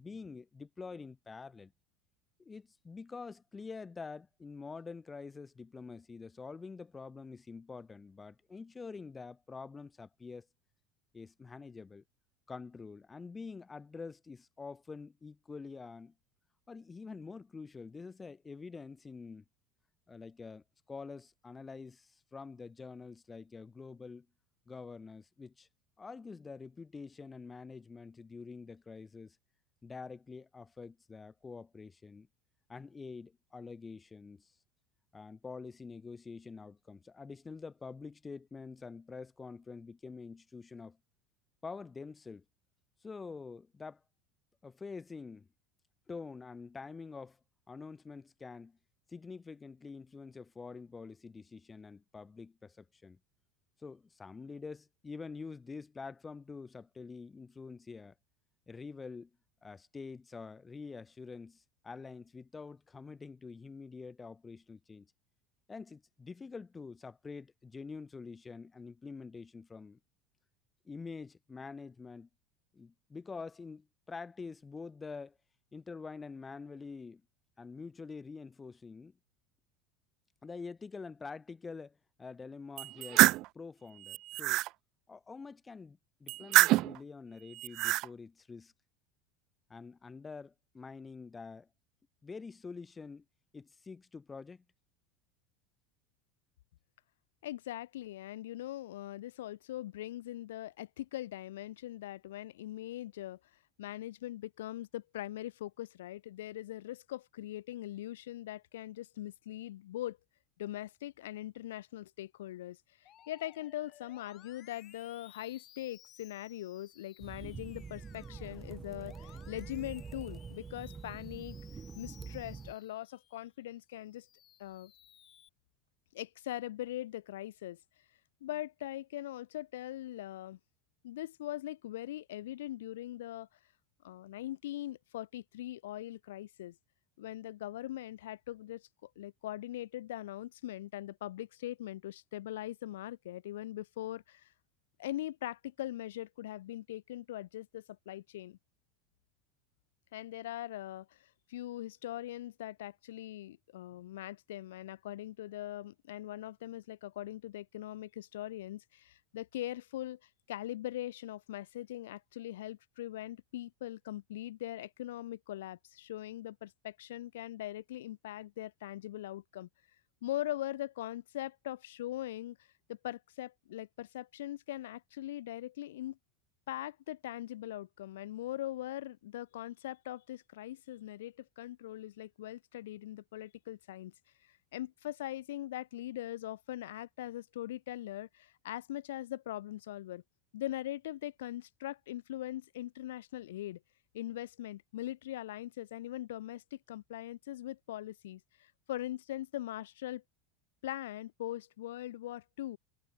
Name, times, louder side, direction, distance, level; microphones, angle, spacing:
voice 1, 0.0-1.7 2.4-10.5 11.1-12.0 12.5-16.1 16.7-19.4 20.1-24.3 24.7-25.7 26.0-29.4 29.8-32.3 32.7-34.5 35.1-41.0 41.6-42.4 43.0-44.0 44.6-45.5 46.1-47.4 47.7-48.8 49.1-53.2 53.8-58.1 58.7-59.3 59.6-65.1 65.7-70.0 70.9-72.3 72.7-75.4 75.7-77.2 77.6-79.2 80.4-84.6 85.1-88.7 89.7-91.7 92.2-93.2 93.5-94.6, left 4 dB, 20° left, 3.5 m, -46 dB
sound 1, 82.8-83.5 84.0-84.7 86.3-87.0 87.6-88.1, right 19 dB, 55° right, 0.4 m, -26 dB
voice 2, 97.4-103.4 103.8-110.2 110.6-121.6 122.0-124.3 124.6-124.9 126.1-127.8 128.4-130.6 131.0-133.5 134.0-136.7 137.2-144.5 145.0-148.6 150.1-151.2 151.5-160.2 160.5-169.7 170.2-172.6 172.9-176.2 176.7-184.1 184.7-190.2 190.5-193.8 194.1-200.2 200.8-202.8, left 14 dB, 90° left, 2.2 m, -41 dB
Musical instrument, 113.1-123.5 123.9-125.5, left 12 dB, 45° left, 5.0 m, -60 dB
sound 2, 117.2-122.7, right 5 dB, 20° right, 5.6 m, -46 dB
supercardioid pair, 110°, 0 cm